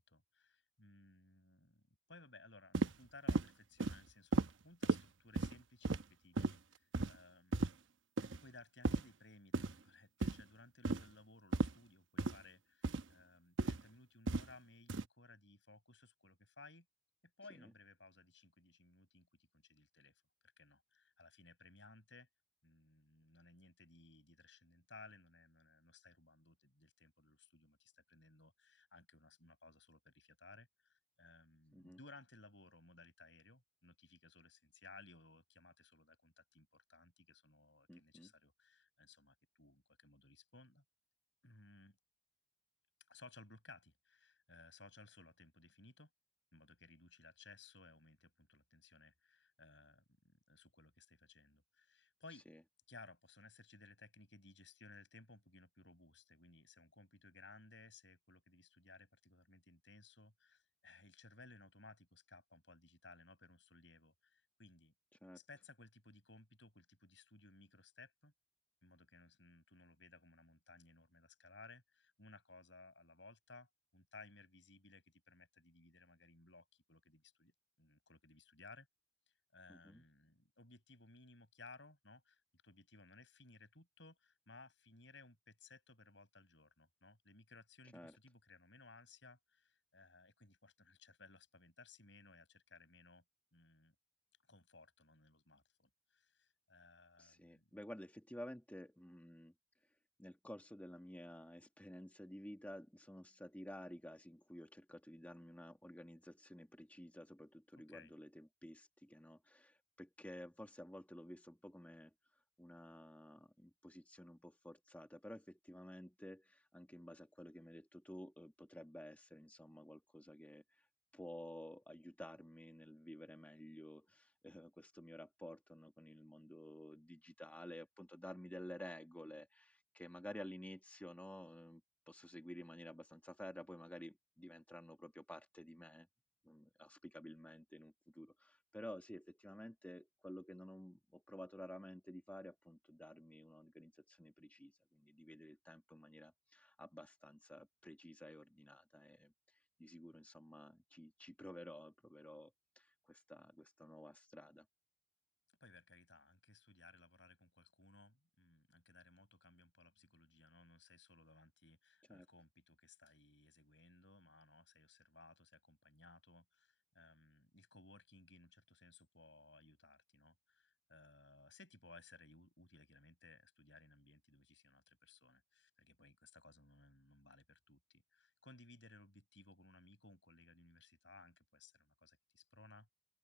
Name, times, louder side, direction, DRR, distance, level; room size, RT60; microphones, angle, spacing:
voice 1, 0.0-7.8 8.3-16.9 17.2-20.2 20.6-22.3 22.6-40.8 41.4-42.0 43.1-46.1 46.5-52.4 52.9-64.9 65.3-68.3 68.8-78.9 79.3-93.2 93.5-93.9 94.5-97.7 107.7-108.1 155.6-182.9, left 3 dB, 75° left, 7.9 m, -61 dB
sound 1, 2.7-2.9 3.3-3.5 3.8-4.0 4.3-4.5 4.8-5.0 5.4-5.5 5.8-6.0 6.4-6.5 6.9-7.1 7.5-7.7 8.2-8.4 8.8-9.0 9.5-9.7 10.2-10.4 10.8-11.0 11.5-11.7 12.2-12.4 12.8-13.0 13.6-13.8 14.3-14.5 14.9-15.0, right 3 dB, 90° right, 0.9 m, -34 dB
voice 2, 37.9-38.3 52.5-52.6 65.2-65.4 79.7-80.0 87.9-88.2 97.2-99.5 100.2-112.1 112.6-120.9 121.1-131.8 132.1-136.1 136.4-154.6 162.1-162.3, equal, 10° left, 1.7 m, -53 dB
open air
head